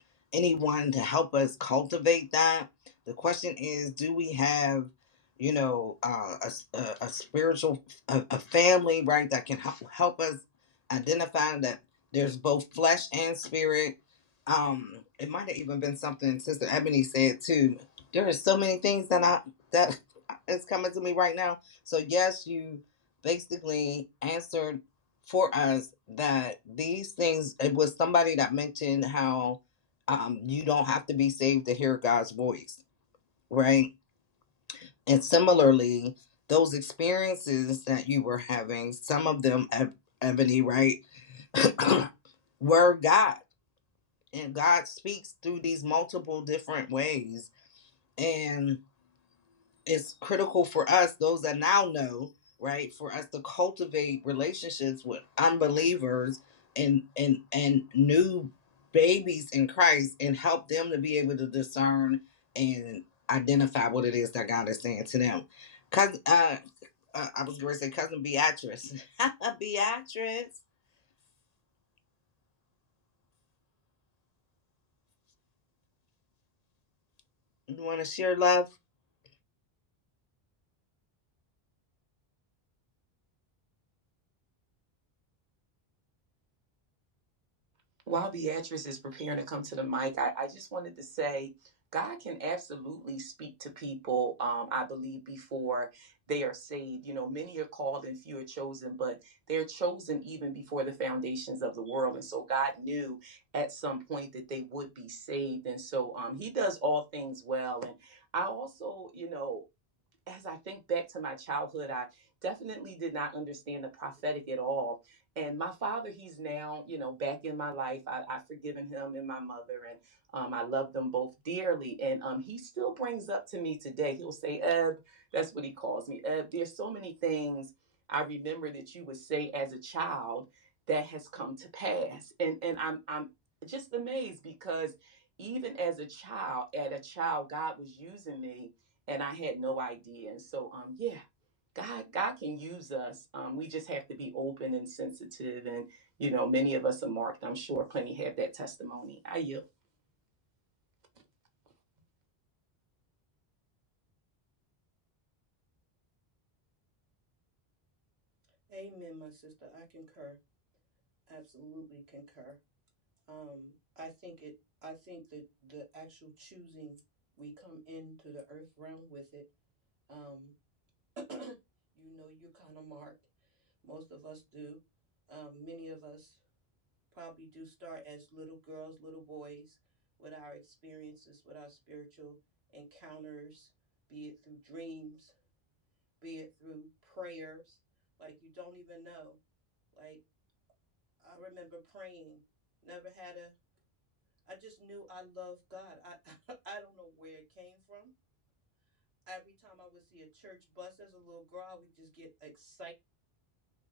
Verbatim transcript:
anyone to help us cultivate that. The question is, do we have, you know, uh, a, a, a spiritual, a, a family, right, that can help, help us identify that there's both flesh and spirit. Um, it might have even been something Sister Ebony said too. There are so many things that I that is coming to me right now. So yes, you basically answered for us that these things. It was somebody that mentioned how um, you don't have to be saved to hear God's voice, right? And similarly, those experiences that you were having, some of them, Ebony, right, were God. And God speaks through these multiple different ways. And it's critical for us, those that now know, right, for us to cultivate relationships with unbelievers and and and new babies in Christ and help them to be able to discern and identify what it is that God is saying to them. Cause uh, uh I was going to say Cousin Beatrice. Beatrice. You want to share love? While Beatrice is preparing to come to the mic, I, I just wanted to say, God can absolutely speak to people, um, I believe, before they are saved. You know, many are called and few are chosen, but they're chosen even before the foundations of the world. And so God knew at some point that they would be saved. And so um, he does all things well. And I also, you know, as I think back to my childhood, I definitely did not understand the prophetic at all. And my father, he's now, you know, back in my life. I, I've forgiven him and my mother, and um, I love them both dearly. And um, he still brings up to me today, he'll say, Eb, that's what he calls me. Eb, there's so many things I remember that you would say as a child that has come to pass. And and I'm I'm just amazed, because even as a child, at a child, God was using me and I had no idea. And so, um, yeah. God, God can use us. Um, we just have to be open and sensitive. And, you know, many of us are marked. I'm sure plenty have that testimony. I yield. Amen, my sister. I concur. Absolutely concur. Um, I think it. I think that the actual choosing, we come into the earth realm with it. Um, you know, you're kind of marked. Most of us do. Um, many of us probably do start as little girls, little boys, with our experiences, with our spiritual encounters, be it through dreams, be it through prayers, like you don't even know. Like, I remember praying, never had a, I just knew I loved God. I, I don't know where it came from. Every time I would see a church bus as a little girl, I would just get excited.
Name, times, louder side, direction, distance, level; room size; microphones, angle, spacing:
voice 1, 0.3-2.7 3.1-4.9 5.4-7.8 8.1-10.4 10.9-11.8 12.1-13.9 14.5-17.8 18.1-19.4 19.7-20.0 20.3-22.8 23.2-24.8 25.3-29.6 30.1-32.6 33.5-33.9 34.7-36.1 36.5-39.9 40.2-42.1 42.6-43.4 44.3-47.4 48.2-48.8 49.9-52.3 52.6-56.4 56.8-58.5 58.9-62.2 62.6-63.0 63.3-66.6 67.1-70.5 77.7-78.7, left 6 dB, 55° left, 0.5 m, -27 dB
voice 2, 88.1-91.5 91.9-109.6 110.3-112.1 112.4-115.0 115.4-120.0 120.3-127.7 128.1-130.4 130.9-133.3 133.6-138.7 139.1-141.2 141.8-149.6, right 3 dB, 50° right, 1.0 m, -35 dB
voice 3, 158.7-160.4 161.3-162.6 163.3-164.5 164.8-167.0 167.4-169.4 170.1-170.5 171.2-171.6 172.0-173.1 173.8-174.8 175.3-176.4 177.1-179.8 180.2-182.4 182.7-183.7 184.1-185.3 186.2-187.8 188.2-189.4 190.0-190.2 191.2-192.4 192.8-193.5 194.5-198.1 199.3-202.9, right 1 dB, 85° right, 1.9 m, -48 dB
5.7 x 2.4 x 3.9 m
omnidirectional pair, 1.0 m